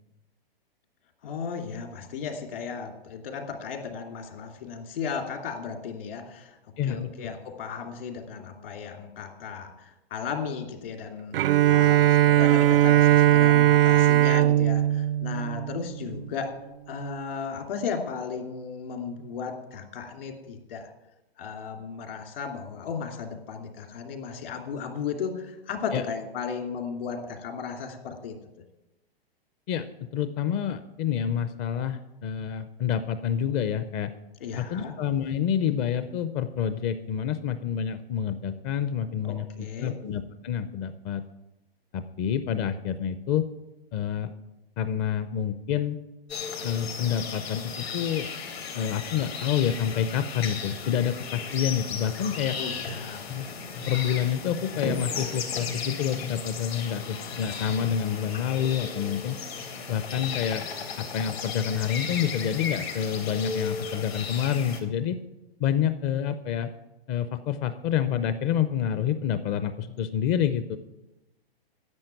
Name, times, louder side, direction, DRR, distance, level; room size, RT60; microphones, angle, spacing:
voice 1, 1.2-6.6 6.9-11.4 11.7-16.6 16.9-20.9 21.4-28.4 34.4-34.9 39.2-40.0 52.6-53.3, left 6 dB, 65° left, 3 dB, 2.8 m, -35 dB
voice 2, 6.8-7.3 25.9-26.0 29.7-29.9 30.1-34.1 34.6-39.5 39.8-41.2 41.9-43.5 43.9-44.3 44.8-46.0 46.6-48.3 48.7-52.6 53.3-53.5 53.9-59.4 59.9-60.7 61.0-65.2 65.6-66.7 67.1-70.8, left 9 dB, 25° left, 10 dB, 0.5 m, -28 dB
Bowed string instrument, 11.3-16.3, right 13 dB, 70° right, 0.5 m, -19 dB
sound 1, 46.3-64.8, left 5 dB, 80° left, 3.3 m, -35 dB
10.5 x 7.5 x 9.0 m, 0.98 s
hypercardioid pair, 135°, 30 cm